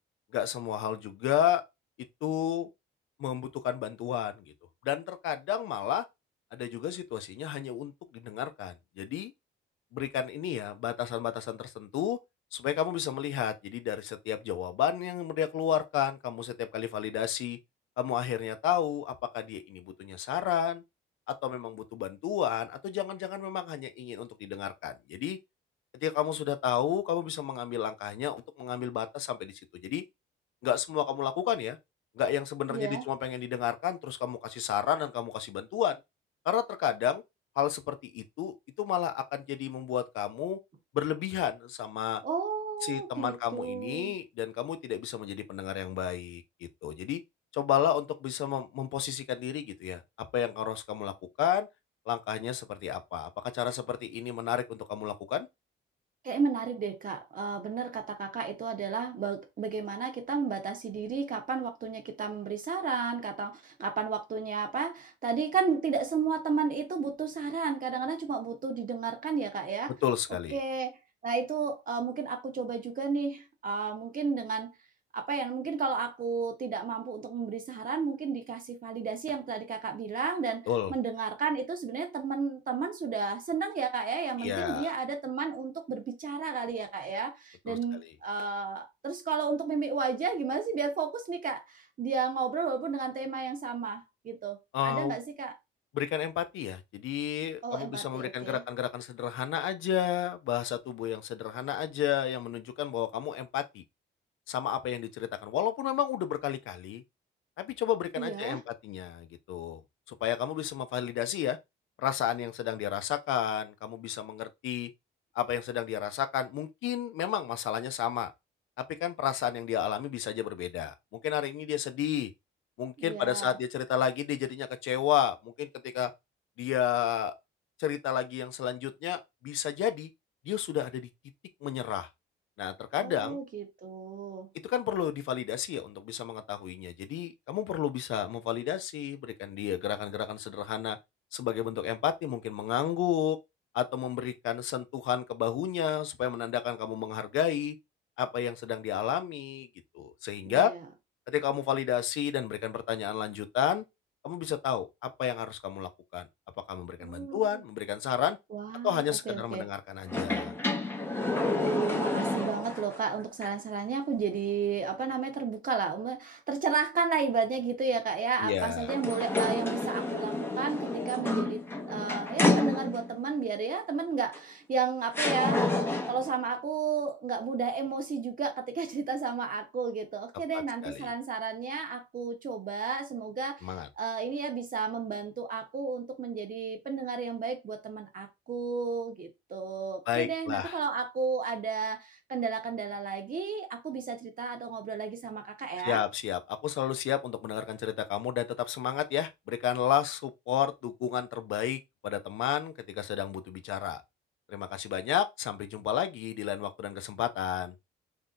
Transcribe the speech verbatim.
Nggak semua hal juga itu membutuhkan bantuan gitu, dan terkadang malah ada juga situasinya hanya untuk didengarkan. Jadi berikan ini ya, batasan-batasan tertentu supaya kamu bisa melihat. Jadi dari setiap jawaban yang dia keluarkan, kamu setiap kali validasi, kamu akhirnya tahu apakah dia ini butuhnya saran, atau memang butuh bantuan, atau jangan-jangan memang hanya ingin untuk didengarkan. Jadi ketika kamu sudah tahu, kamu bisa mengambil langkahnya untuk mengambil batas sampai di situ. Jadi nggak semua kamu lakukan ya, nggak yang sebenarnya dia Iya, cuma pengen didengarkan terus kamu kasih saran dan kamu kasih bantuan. Karena terkadang hal seperti itu, itu malah akan jadi membuat kamu berlebihan sama si oh teman gitu. kamu ini dan kamu tidak bisa menjadi pendengar yang baik gitu. Jadi cobalah untuk bisa mem memposisikan diri gitu ya, apa yang harus kamu lakukan, langkahnya seperti apa. Apakah cara seperti ini menarik untuk kamu lakukan? Kayaknya menarik deh, Kak, eee, bener kata Kakak itu adalah bag bagaimana kita membatasi diri kapan waktunya kita memberi saran, kata kapan waktunya apa, tadi kan tidak semua teman itu butuh saran, kadang-kadang cuma butuh didengarkan ya, Kak, ya. Betul sekali. Oke, nah itu, eee, mungkin aku coba juga nih, eee, mungkin dengan apa ya, mungkin kalau aku tidak mampu untuk memberi saran, mungkin dikasih validasi yang tadi Kakak bilang dan Betul. mendengarkan itu sebenarnya teman-teman sudah senang ya, Kak, ya, yang penting Iya, dia ada teman untuk berbicara kali ya, Kak, ya. betul Dan, sekali. eee, terus kalau untuk mimik wajah gimana sih biar fokus nih, Kak, dia ngobrol walaupun dengan tema yang sama gitu, ada Eee nggak sih, Kak? Berikan empati ya. Jadi Oh kamu bisa empati, memberikan oke. gerakan-gerakan sederhana aja, bahasa tubuh yang sederhana aja, yang menunjukkan bahwa kamu empati sama apa yang diceritakan. Walaupun memang udah berkali-kali, tapi coba berikan aja Iya, empatinya gitu. Supaya kamu bisa memvalidasi ya, perasaan yang sedang dia rasakan, kamu bisa mengerti apa yang sedang dia rasakan. Mungkin memang masalahnya sama, tapi kan perasaan yang dia alami bisa aja berbeda. Mungkin hari ini dia sedih, mungkin pada saat iya, dia cerita lagi dia jadinya kecewa, mungkin ketika dia cerita lagi yang selanjutnya, bisa jadi dia sudah ada di titik menyerah. Nah, oh terkadang gitu. itu kan perlu divalidasi ya untuk bisa mengetahuinya. Jadi, kamu perlu bisa memvalidasi, berikan dia gerakan-gerakan sederhana sebagai bentuk empati, mungkin mengangguk atau memberikan sentuhan ke bahunya supaya menandakan kamu menghargai apa yang sedang dialami gitu. Sehingga Iya. ketika kamu validasi dan berikan pertanyaan lanjutan, kamu bisa tahu apa yang harus kamu lakukan. Apakah memberikan bantuan, Oh, memberikan saran, atau wah, hanya oke sekedar oke. mendengarkan aja. Makasih banget loh Kak untuk saran-sarannya aku jadi, apa namanya, terbuka lah, me tercerahkan lah ibaratnya gitu ya Kak ya, apa saja Iya, yang boleh eee, yang bisa aku lakukan ketika menjadi, eee, ya pendengar buat teman biar ya teman nggak yang apa ya, kalau sama aku nggak mudah emosi juga ketika cerita sama aku gitu. Oke deh tepat nanti sekali. saran-sarannya aku coba semoga, Semangat. eee, ini ya bisa membantu aku untuk menjadi pendengar yang baik buat teman aku gitu. Oke deh nanti Baiklah. kalau aku ada kendala-kendala lagi, aku bisa cerita atau ngobrol lagi sama Kakak ya. Siap siap. Aku selalu siap untuk mendengarkan cerita kamu dan tetap semangat ya. Berikanlah support, dukungan terbaik pada teman ketika sedang butuh bicara. Terima kasih banyak, sampai jumpa lagi di lain waktu dan kesempatan.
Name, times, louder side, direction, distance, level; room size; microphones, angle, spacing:
voice 1, 0.3-1.6 2.2-2.7 3.2-4.4 4.8-6.0 6.5-9.3 9.9-12.2 12.5-17.6 18.0-20.8 21.4-25.4 26.0-29.5 29.8-30.0 30.6-31.8 32.2-36.0 36.5-37.2 37.6-40.6 40.9-42.2 42.8-46.4 46.8-47.2 47.5-51.7 52.1-55.5 70.0-70.5 80.7-80.9 84.4-84.9 87.7-87.8 94.7-95.2 95.9-103.8 104.5-107.0 107.6-109.8 110.1-111.6 112.0-114.9 115.4-118.3 119.0-120.9 121.2-122.3 122.8-126.1 126.6-127.3 127.8-130.1 130.5-131.1 131.6-132.1 132.6-133.4 134.6-141.0 141.3-143.4 143.7-147.8 148.2-149.7 149.9-150.7 151.3-153.8 154.2-156.3 156.7-158.4 158.8-160.6 168.4-168.9 180.5-181.1 183.6-183.9 190.1-190.8 195.8-204.0 204.5-207.7, left 10 dB, 80° left, 0.5 m, -31 dB
voice 2, 32.7-33.0 42.2-44.1 56.2-69.9 70.5-71.0 71.2-74.7 75.1-94.6 94.8-95.5 97.6-98.6 108.2-108.6 123.0-123.6 133.0-134.5 150.5-150.8 157.0-157.6 158.5-159.6 161.3-175.8 176.1-196.0, right 5 dB, 45° right, 1.0 m, -32 dB
sound 1, 160.1-163.0 163.4-163.5 168.9-173.2 174.3-174.4 175.1-176.3, left 2 dB, 10° left, 0.6 m, -30 dB
2.7 x 2.1 x 3.7 m
cardioid pair, 90°, 20 cm